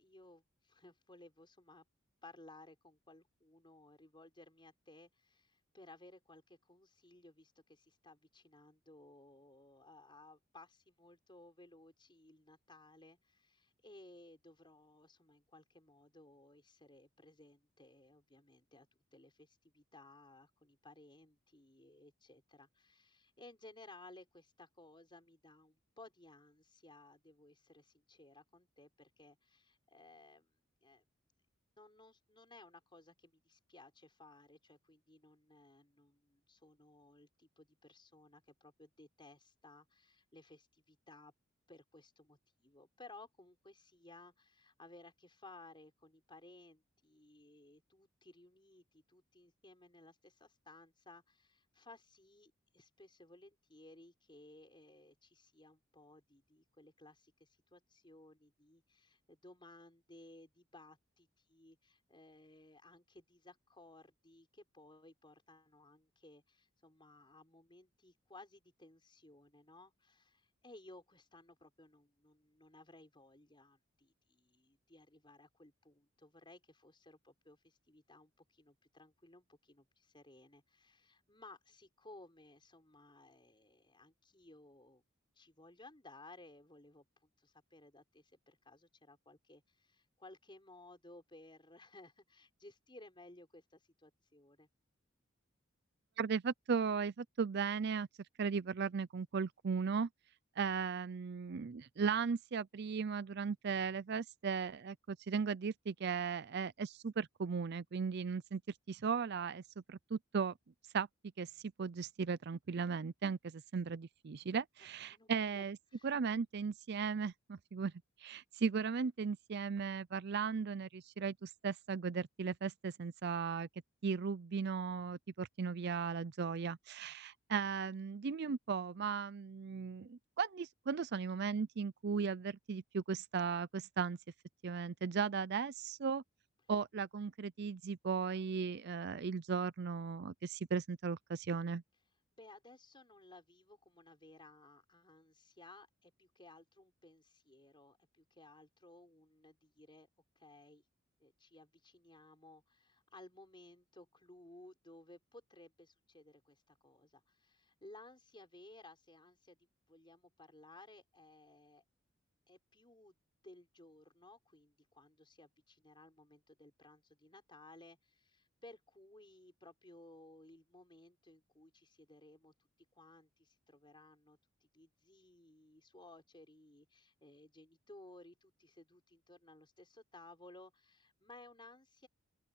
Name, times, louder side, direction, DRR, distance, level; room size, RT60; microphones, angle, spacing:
voice 1, 0.0-1.8 2.2-30.5 30.8-31.0 31.8-41.3 41.7-85.0 85.4-94.7 114.8-116.1 142.4-150.1 150.3-150.8 151.2-161.8 162.5-163.2 163.4-172.5 172.9-182.1, left 2 dB, 25° left, 6.2 m, -59 dB
voice 2, 96.2-98.1 98.4-100.1 100.6-108.6 108.9-109.6 109.9-110.5 110.9-111.1 111.4-111.5 111.8-115.8 116.0-117.9 118.2-123.7 124.0-134.2 134.6-136.2 136.7-141.8, right 5 dB, 55° right, 0.5 m, -37 dB
open air
head